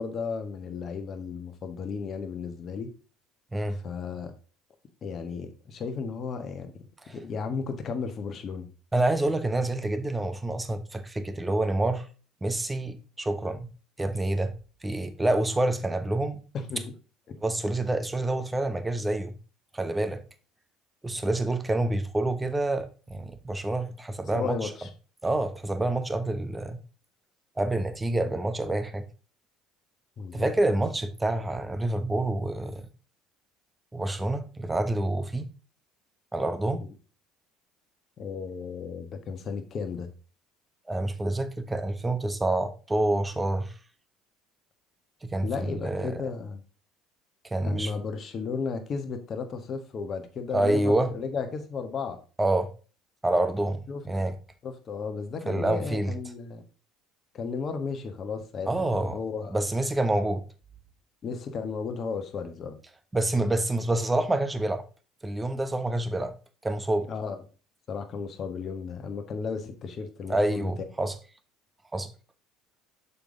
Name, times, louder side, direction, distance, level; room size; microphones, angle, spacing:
voice 1, 0.0-2.9 3.7-4.3 5.0-6.7 7.1-8.7 16.7-16.9 17.3-17.4 24.3-24.9 30.2-30.5 38.2-40.1 45.4-46.6 47.6-52.2 53.9-54.0 54.6-56.6 57.3-59.6 61.2-62.8 67.1-67.4 67.9-70.9, left 5 dB, 45° left, 1.4 m, -34 dB
voice 2, 8.9-12.1 12.4-13.7 14.0-14.5 14.8-16.4 17.4-19.4 19.7-20.2 21.0-24.7 25.2-26.8 27.6-29.0 30.3-32.9 33.9-35.5 36.3-36.8 40.9-43.7 45.2-46.2 47.5-47.9 50.5-51.1 52.4-52.7 53.2-54.3 55.5-56.1 58.7-59.2 59.5-60.4 63.1-64.8 65.2-66.3 66.6-67.1 70.3-71.2 71.9-72.1, right 2 dB, 15° right, 1.1 m, -27 dB
6.7 x 5.6 x 3.8 m
hypercardioid pair, 65°, 0 cm